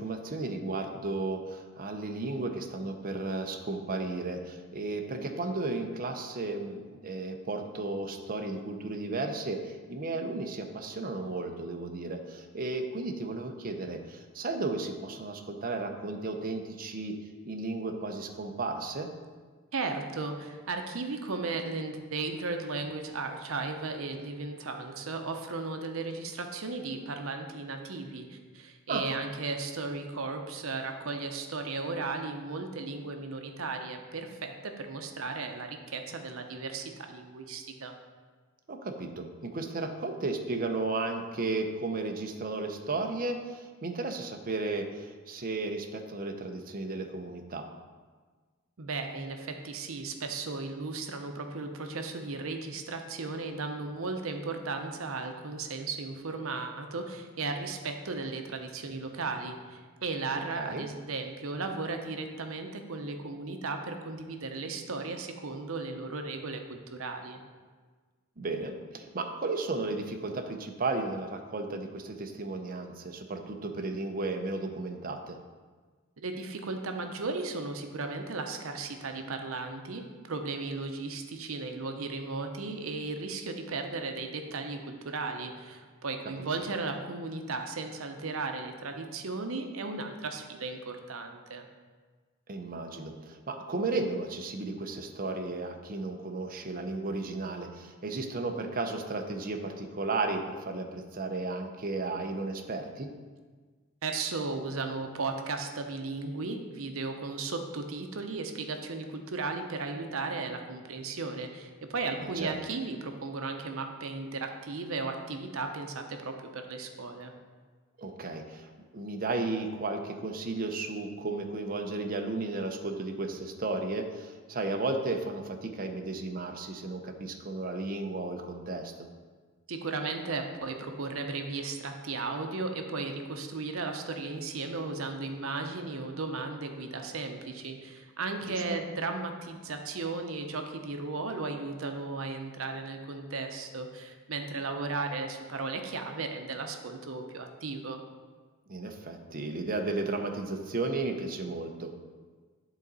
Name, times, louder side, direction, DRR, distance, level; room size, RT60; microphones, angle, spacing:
voice 1, 0.0-17.2 17.4-19.1 28.9-29.0 38.7-47.7 60.6-60.9 68.4-75.4 86.4-86.5 92.5-103.1 112.2-112.5 118.0-129.1 138.7-138.8 148.7-151.9, right 3 dB, 45° right, 5 dB, 0.7 m, -34 dB
voice 2, 19.7-37.9 48.8-67.4 76.2-91.6 104.0-117.3 129.7-148.0, right 3 dB, 80° right, 5 dB, 0.8 m, -35 dB
10.0 x 4.0 x 4.1 m, 1.4 s
head